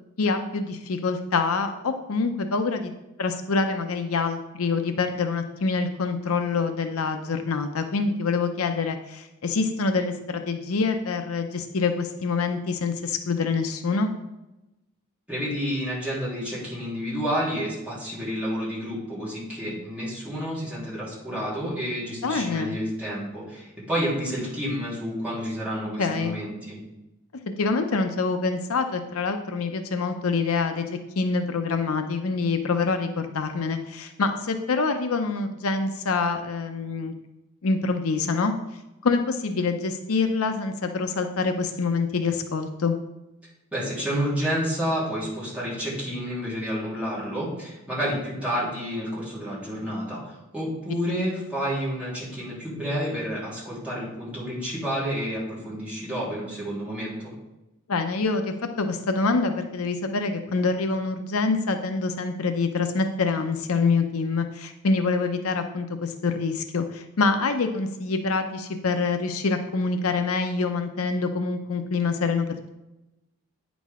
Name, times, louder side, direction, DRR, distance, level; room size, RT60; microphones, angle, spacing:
voice 1, 0.2-2.9 3.2-14.1 22.2-22.8 26.0-26.4 27.5-30.8 31.2-37.1 37.6-38.5 39.0-43.0 57.9-72.7, left 4 dB, 75° left, 7 dB, 0.6 m, -26 dB
voice 2, 15.3-26.8 43.7-57.3, equal, 5° right, -8 dB, 3.1 m, -30 dB
9.1 x 6.1 x 3.6 m, 0.96 s
head